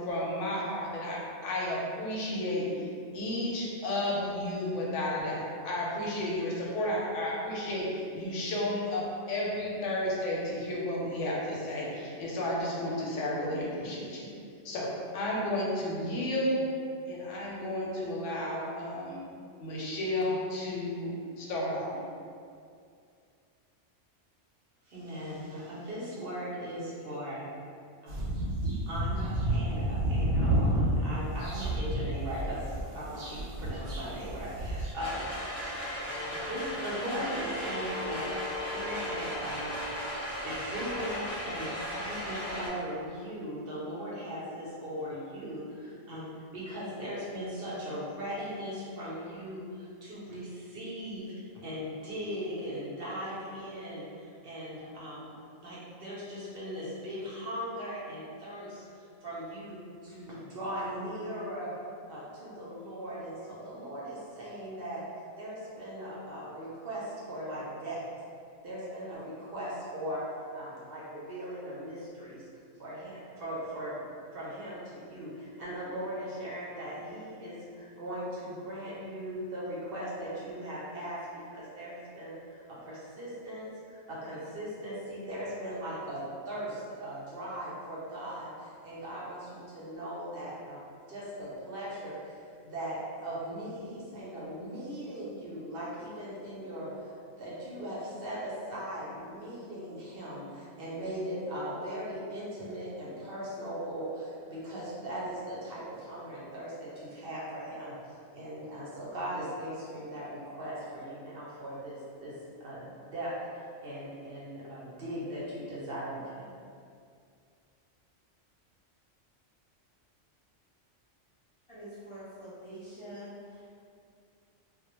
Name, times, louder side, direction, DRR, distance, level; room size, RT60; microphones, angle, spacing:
voice 1, 0.0-2.9 3.1-14.3 14.6-16.7 17.1-19.3 19.6-22.0, left 1 dB, 85° left, -4 dB, 0.9 m, -32 dB
voice 2, 24.9-27.5 28.0-28.3 28.9-32.6 32.9-35.5 36.2-39.7 40.4-55.3 55.6-61.7 62.1-65.0 65.4-68.0 68.6-70.2 70.5-72.5 72.8-74.0 74.3-90.8 91.1-92.4 92.6-97.1 97.4-107.9 108.3-112.3 112.6-116.5, equal, 60° right, -8 dB, 0.7 m, -39 dB
sound 1, 28.1-34.9, right 1 dB, 85° right, 1.0 m, -30 dB
sound 2, 35.0-42.7, equal, 15° left, 0.8 m, -36 dB
voice 3, 121.7-123.7, equal, 50° left, -12 dB, 0.3 m, -45 dB
2.1 x 2.0 x 2.9 m, 2.3 s
omnidirectional pair, 1.2 m